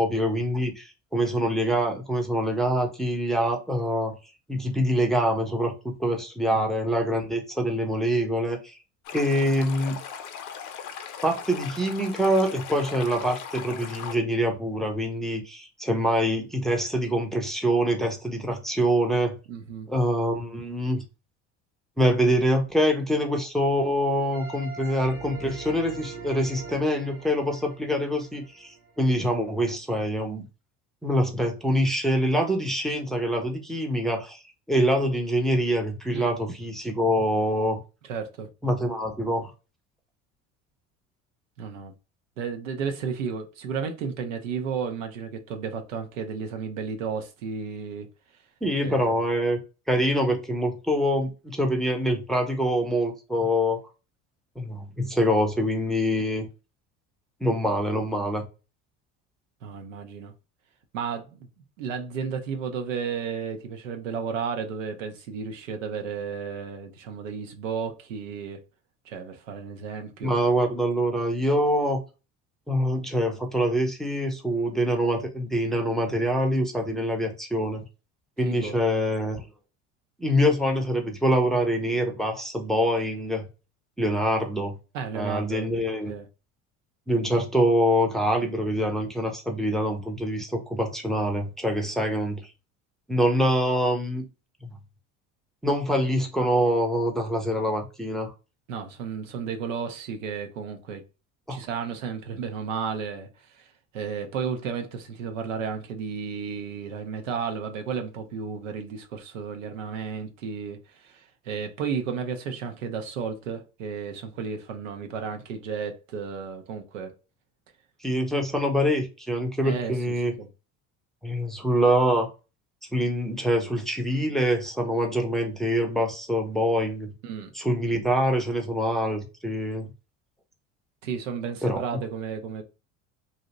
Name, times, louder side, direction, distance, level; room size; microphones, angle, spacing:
voice 1, 0.0-4.1 4.5-8.8 9.1-10.0 11.2-19.4 19.9-21.0 22.0-30.5 31.0-34.4 34.7-37.8 38.6-39.5 48.6-49.6 49.9-53.8 54.6-56.5 57.4-58.5 70.2-72.0 72.7-77.8 78.4-79.5 80.2-83.5 84.0-84.8 85.1-86.1 87.1-92.4 93.1-94.2 94.6-94.8 95.6-98.3 101.5-101.6 118.0-120.3 121.2-122.3 122.9-127.1 127.5-129.9 131.6-131.8, equal, ahead, 0.6 m, -25 dB
Stream, 9.0-14.1, left 7 dB, 50° left, 0.6 m, -39 dB
voice 2, 19.5-19.9 36.1-36.3 38.1-38.5 41.6-41.9 42.4-48.1 48.8-49.2 59.6-60.3 60.9-61.5 61.8-68.6 69.1-70.4 76.9-77.0 78.4-78.7 84.9-85.7 86.0-86.3 98.7-101.0 101.5-103.7 103.9-117.1 119.6-119.9 120.4-120.5 127.2-127.5 131.0-132.6, right 6 dB, 90° right, 0.6 m, -33 dB
sound 1, 24.3-29.1, right 3 dB, 40° right, 0.8 m, -42 dB
2.6 x 2.0 x 2.8 m
hypercardioid pair, 70°, 37 cm